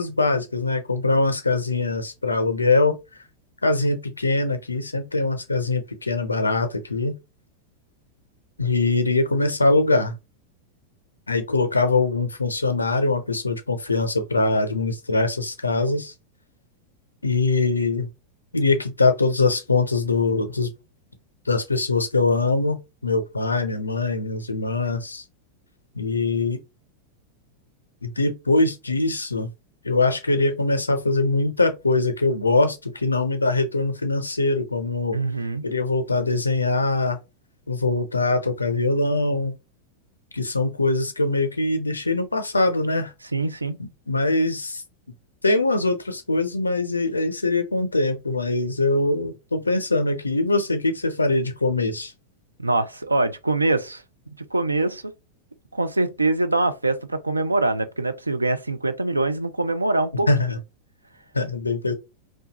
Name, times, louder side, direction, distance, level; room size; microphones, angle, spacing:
voice 1, 0.0-2.9 3.6-7.1 8.6-10.2 11.3-16.1 17.2-18.1 18.5-20.7 21.5-22.8 23.0-25.2 25.9-26.6 28.0-29.5 29.8-35.2 35.6-37.2 37.7-39.5 40.3-43.1 43.8-44.8 45.4-52.1 60.3-60.6 61.3-61.9, left 3 dB, 80° left, 0.5 m, -22 dB
voice 2, 35.1-35.6 43.3-43.8 52.6-54.0 54.5-55.1 55.7-60.3, right 2 dB, 80° right, 0.3 m, -23 dB
2.6 x 2.2 x 2.8 m
figure-of-eight pair, 90°, 0 cm